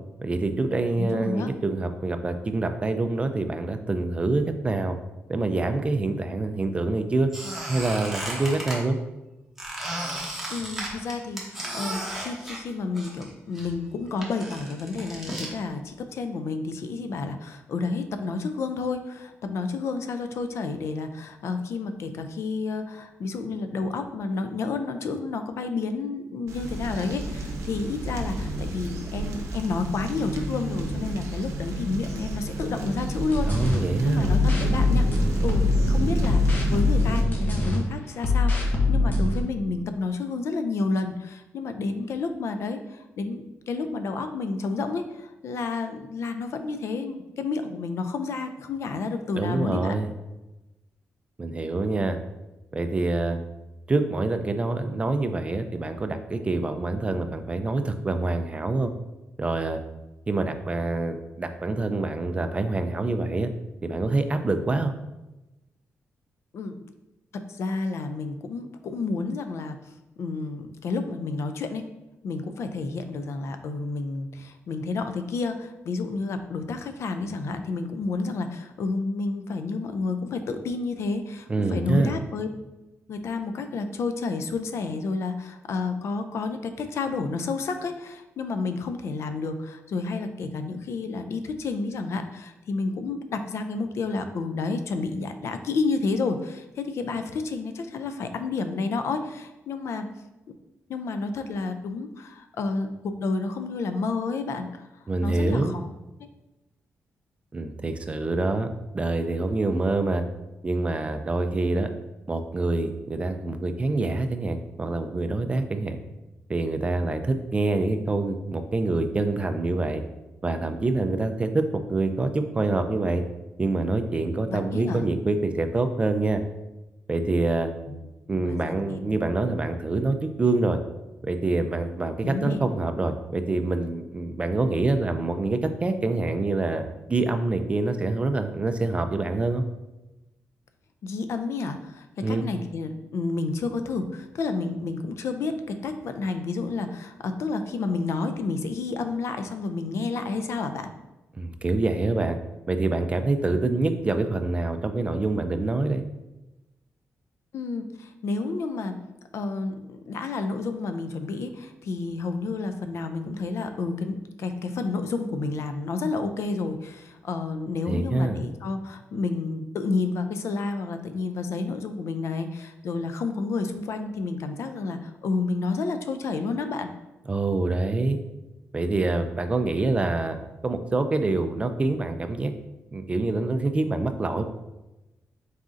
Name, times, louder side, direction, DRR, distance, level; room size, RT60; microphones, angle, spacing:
voice 1, 0.2-5.0 5.3-7.3 7.7-9.0 33.5-34.3 49.3-50.1 51.4-52.2 52.7-53.4 53.9-58.9 59.4-59.8 60.3-63.5 63.8-64.9 81.5-82.1 105.1-105.8 107.5-108.7 108.9-110.2 110.6-111.9 112.3-116.0 116.5-120.0 120.4-121.6 121.9-123.2 123.6-126.4 127.1-127.7 128.3-130.8 131.3-139.7 142.2-142.5 151.4-152.4 152.7-156.0 167.9-168.4 177.3-178.2 178.7-180.4 180.6-182.5 182.9-184.4, right 2 dB, 25° right, 8 dB, 0.3 m, -26 dB
voice 2, 0.9-1.5 10.5-50.0 66.5-66.7 67.5-69.8 70.2-71.9 72.2-82.5 83.1-100.1 100.9-104.9 105.2-105.9 124.5-125.1 127.9-129.0 132.2-132.6 141.0-150.9 157.5-159.0 159.3-176.9, left 4 dB, 70° left, 8 dB, 0.3 m, -30 dB
Squeak, 7.3-8.8 9.6-13.3 13.5-15.5, right 1 dB, 5° right, 1.0 m, -34 dB
sound 1, 26.5-37.2, right 1 dB, 85° right, 0.6 m, -31 dB
sound 2, 33.3-33.8 34.2-37.8 38.2-39.4, left 2 dB, 40° left, 0.7 m, -22 dB
4.0 x 3.6 x 2.5 m, 1.0 s
cardioid pair, 105°, 5 cm